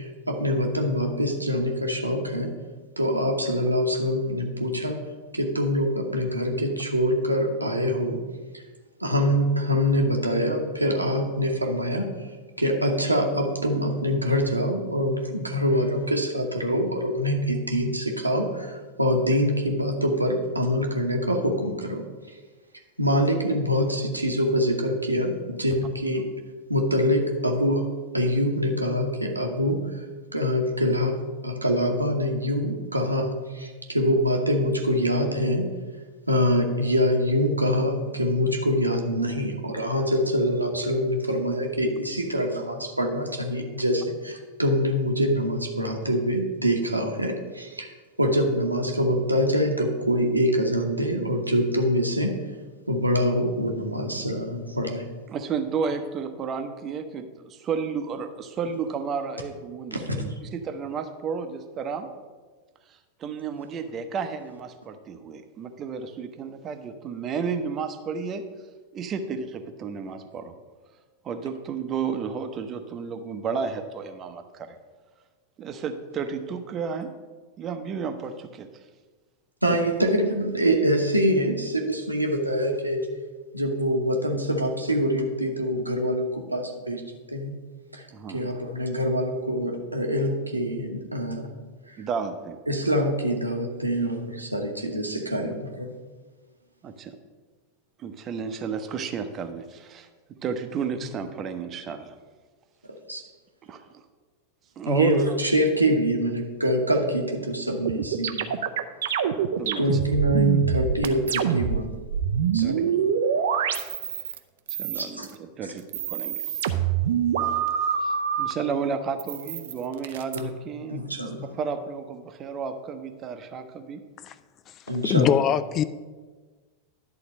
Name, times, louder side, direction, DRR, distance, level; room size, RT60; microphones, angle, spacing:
voice 1, 0.0-2.5 3.0-5.0 5.3-8.2 8.5-8.6 9.0-22.4 23.0-26.3 26.7-27.9 28.1-35.7 36.3-52.3 52.9-55.0 58.6-58.7 59.9-60.3 79.6-83.1 83.5-87.0 87.3-87.6 87.9-91.5 91.9-92.2 92.6-95.9 102.8-103.2 104.9-108.6 109.8-111.9 112.5-113.0 114.9-115.3 115.6-115.7 120.3-120.5 120.9-121.6 124.9-125.5, equal, 85° right, 2 dB, 1.1 m, -25 dB
voice 2, 55.3-62.1 62.9-68.4 68.9-70.5 71.2-74.8 75.6-77.1 77.6-78.7 88.1-88.5 92.0-92.6 95.4-95.5 96.8-97.1 98.0-102.2 103.6-103.9 104.8-105.4 109.6-109.9 112.6-112.7 114.8-116.7 118.0-121.0 121.6-124.0, right 6 dB, 30° right, 7 dB, 0.8 m, -32 dB
sound 1, 107.9-111.8 112.1-114.4 114.7-115.3 115.8-118.5 119.2-120.4, right 8 dB, 60° right, 0.5 m, -25 dB
voice 3, 125.0-125.8, left 9 dB, 30° left, 15 dB, 0.4 m, -22 dB
11.0 x 3.9 x 7.3 m, 1.4 s
figure-of-eight pair, 90°, 0 cm